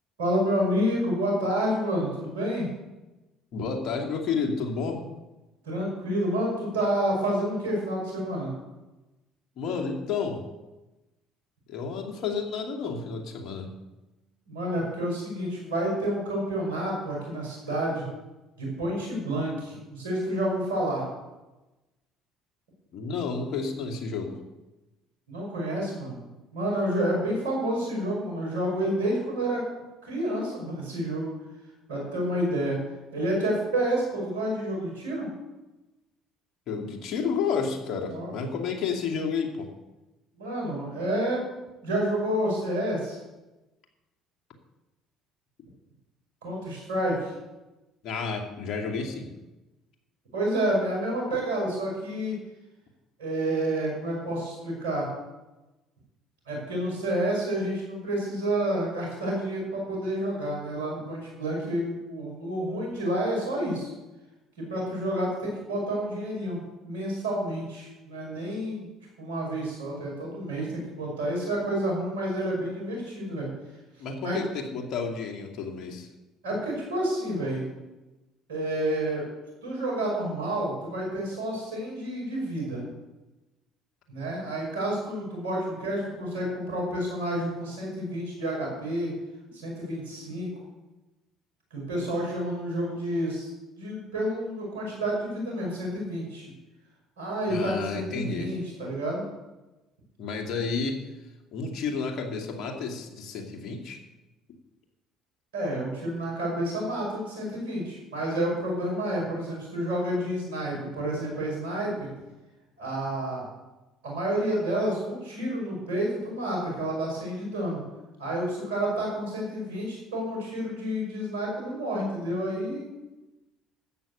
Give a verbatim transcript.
Fala, meu amigo, boa tarde, mano. Tudo bem? Boa tarde, meu querido, tudo bom? Tranquilo. Mano, tu tá fazendo o que final de semana? Mano, então, eu ando fazendo nada não, final de semana. Mano, é porque é o seguinte, vai ter um campeonato aqui na cidade de Point Blank. Não sei se tu já ouviu falar. Não, não conheço não esse jogo. Não conhece, mano? Mano, eu já, é bem famoso esse jogo, mano. Eu jogo ele desde quando eu era criança, mano, esse jogo. Pra ter uma ideia. Ele é de F P S, pô. Tu gosta de jogo de tiro? Jogo de tiro eu gosto, cara. Ó. Mas como é que é esse jogo aí, pô? Mano, é... Já jogou C S? Counter-Strike? Ah, já joguei sim. Pois é, é a mesma pegada, só que, é, como é que eu posso explicar? É porque no C S a gente não precisa gastar dinheiro para poder jogar, né? Lá no Point Blank, o, o ruim de lá é só isso, que para tu jogar tu tem que botar um dinheirinho mensalmente, não é nem tipo uma vez só, é todo mês tem que botar. Isso é coisa ruim, mas ele é bem divertido, velho. Mas por que Mas que tem que botar o dinheirinho todo mês? é porque, tipo assim, velho. É, se tu jogar normal, tu vai ter só cem de, de vida, né? Aí caso tu, tu bote o cash, tu consegue comprar um personagem com cento e vinte de H P, cento e vinte e cinco, que o pessoal chama no jogo de, de pela quantidade de vida mesmo, cento e vinte. Ah, ele tá de Ah, entendi. cento e vinte, tá ligado? Mas aí, um tiro na cabeça mata esse de cento e vinte? É, um tiro na cabeça mata de cento e vinte. Mas aí o problema é, por exemplo, se tu joga de sniper, por exemplo, a sniper, a, a maioria delas, um tiro no peito, tu mata, que ela dá cem de dano. Aí se o cara tá com cento e vinte, toma um tiro de, de sniper, não morre, entendeu? Aí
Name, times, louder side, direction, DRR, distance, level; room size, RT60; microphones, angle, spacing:
voice 1, 0.2-2.7 5.6-8.5 14.5-18.1 18.6-21.1 25.3-26.2 26.5-29.6 30.0-31.3 31.9-32.8 33.1-35.3 38.1-38.3 40.4-41.4 41.8-43.2 46.4-47.3 50.3-52.3 53.2-55.1 56.5-63.9 64.6-68.9 69.2-73.5 74.2-74.4 76.4-77.6 78.5-79.2 79.6-82.8 84.1-89.1 89.5-90.5 91.7-93.5 93.8-96.5 97.2-99.2 105.5-112.1 112.8-113.4 114.0-117.9 118.2-122.9, right 1 dB, 90° right, -1 dB, 5.5 m, -29 dB
voice 2, 3.5-5.0 9.6-10.4 11.7-13.7 22.9-24.4 36.7-39.7 48.0-49.3 74.0-76.1 97.5-98.5 100.2-101.0 101.5-104.0, left 5 dB, 60° left, 2 dB, 2.5 m, -31 dB
13.0 x 8.5 x 6.7 m, 1.1 s
hypercardioid pair, 65°, 0 cm